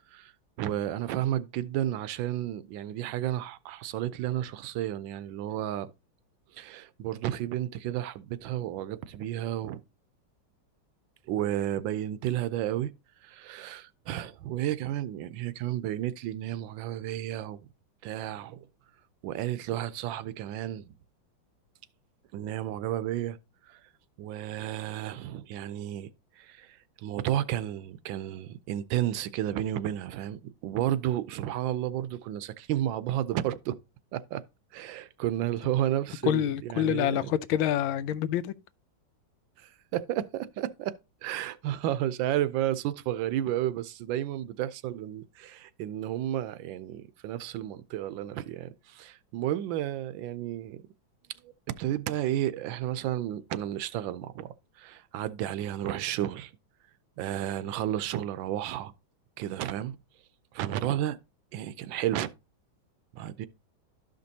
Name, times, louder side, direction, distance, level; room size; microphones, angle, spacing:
voice 1, 0.6-5.9 6.5-9.8 11.3-12.9 13.2-17.6 18.0-18.6 19.2-20.9 22.3-23.4 23.7-23.8 24.2-26.1 26.4-33.8 34.1-34.4 34.7-37.3 39.6-40.9 41.2-50.8 51.4-56.5 57.2-58.9 59.4-60.0 60.5-61.2 61.5-62.3 63.1-63.5, right 12 dB, 75° right, 1.2 m, -32 dB
voice 2, 36.3-38.5, left 11 dB, 90° left, 1.4 m, -27 dB
12.5 x 5.2 x 2.7 m
omnidirectional pair, 2.2 m